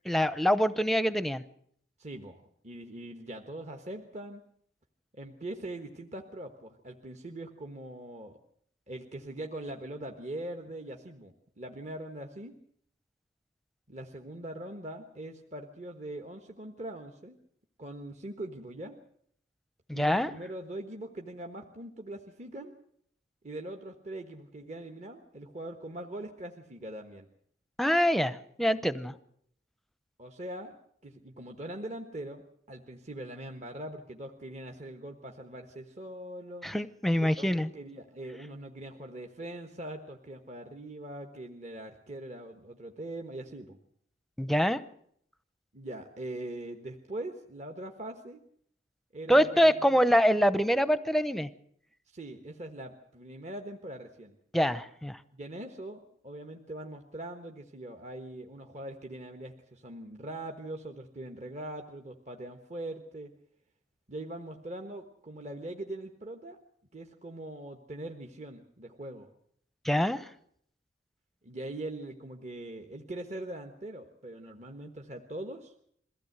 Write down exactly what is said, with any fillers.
La, la oportunidad que tenían. Sí, pues. Y, y ya todos aceptan. Empieza y distintas pruebas, pues. Al principio es como el que se queda con la pelota pierde y así, pues. La primera ronda así. La segunda ronda es partidos de once contra once con cinco equipos, ¿ya? ¿Ya? Los primeros dos equipos que tengan más puntos clasifican y de los otros tres equipos que quedan eliminados, el jugador con más goles clasifica también. Ah, ya, ya entiendo. O sea, que, y como todos eran delanteros, al principio la media embarrada porque todos querían hacer el gol para salvarse solo. Me imagino. Quería, eh, unos no querían jugar de defensa, todos querían jugar arriba, que el arquero era otro tema y así, pues. ¿Ya? Ya, eh, después, la otra fase... Era todo esto es como en la, en la primera parte del anime. Sí, esa es la primera temporada recién. Ya, ya. Y en eso, obviamente van mostrando, qué sé yo, hay unos jugadores que tienen habilidades que son rápidos, otros tienen regate, otros patean fuerte. Y ahí van mostrando como la habilidad que tiene el prota, que es como tener visión de juego. ¿Ya? Y ahí él como que, él quiere ser delantero, pero normalmente, o sea, todos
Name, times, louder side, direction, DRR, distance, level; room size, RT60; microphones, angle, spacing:
voice 1, 0.0-1.4 19.9-20.3 27.8-29.1 36.6-37.7 44.4-44.8 49.3-51.5 54.5-55.2 69.8-70.3, equal, ahead, 14 dB, 0.7 m, -25 dB
voice 2, 2.0-4.4 5.2-8.4 8.9-12.5 13.9-17.4 17.8-19.0 19.9-22.7 23.4-27.3 30.2-30.7 31.0-36.7 37.2-43.8 45.7-48.4 49.1-50.0 52.1-54.3 55.3-63.3 64.1-66.6 66.9-69.3 71.4-75.7, right 1 dB, 40° right, 4 dB, 1.4 m, -42 dB
22.5 x 15.5 x 8.0 m, 0.68 s
head